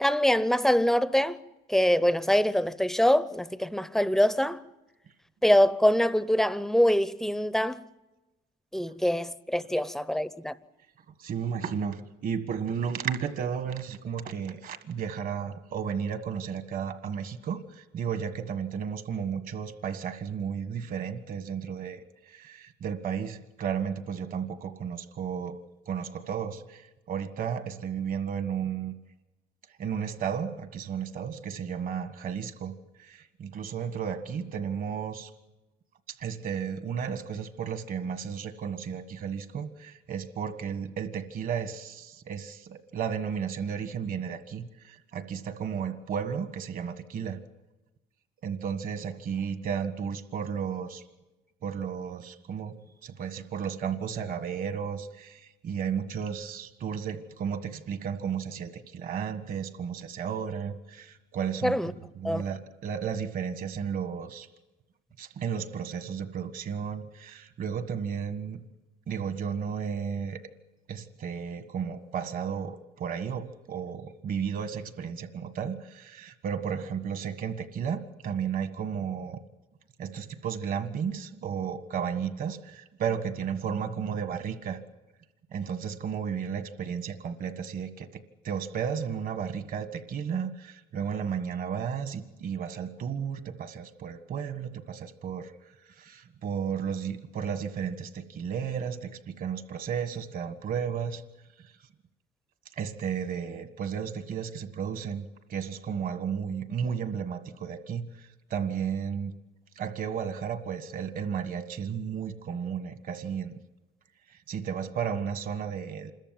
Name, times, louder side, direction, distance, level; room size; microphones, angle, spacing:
voice 1, 0.0-1.4 1.7-4.6 5.4-7.8 8.7-10.5 61.6-61.9 62.2-62.5, equal, ahead, 0.6 m, -24 dB
voice 2, 11.2-25.6 25.9-28.9 29.8-35.3 36.1-47.4 48.4-51.0 51.6-61.8 62.2-64.5 65.2-68.6 69.1-70.4 70.9-79.4 80.0-84.8 85.5-88.1 88.4-95.5 96.0-99.1 99.4-101.2 102.8-109.3 109.8-113.5 114.5-116.1, right 7 dB, 55° right, 1.6 m, -33 dB
26.5 x 14.0 x 9.1 m
cardioid pair, 110°, 17 cm